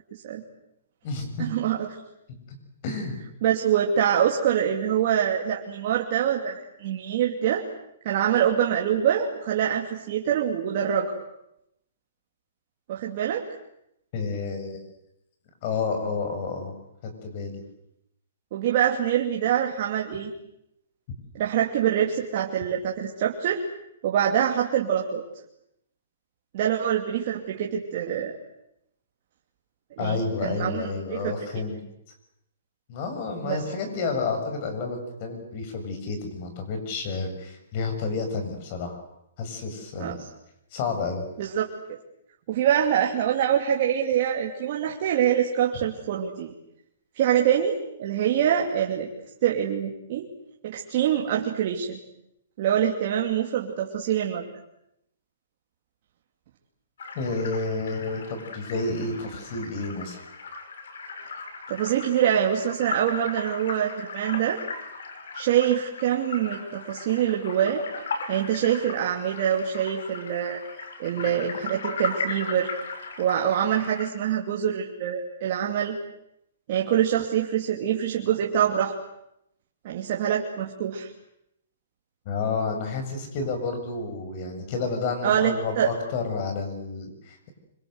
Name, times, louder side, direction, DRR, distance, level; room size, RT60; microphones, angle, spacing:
voice 1, 0.1-0.4 1.4-2.0 3.4-7.6 8.0-11.1 12.9-13.4 18.5-20.3 21.3-23.6 24.0-25.2 26.5-28.4 30.0-31.3 33.4-33.6 40.0-40.2 41.4-42.0 42.5-46.5 47.1-49.1 49.4-50.3 50.6-52.0 52.6-54.4 61.7-64.6 65.3-67.8 68.3-70.6 71.0-72.7 73.2-76.0 76.7-79.0 79.8-81.1 85.2-85.9, right 9 dB, 40° right, 0 dB, 2.8 m, -25 dB
voice 2, 1.0-1.5 2.8-3.2 14.1-14.8 15.6-16.7 17.2-17.6 30.0-31.8 32.9-39.0 39.4-40.2 40.7-41.2 57.1-60.2 82.3-87.5, left 4 dB, 35° left, 6 dB, 7.3 m, -30 dB
sound 1, 57.0-74.1, left 4 dB, 75° left, 6.6 m, -37 dB
26.5 x 26.0 x 8.0 m, 0.80 s
hypercardioid pair, 165°, 0 cm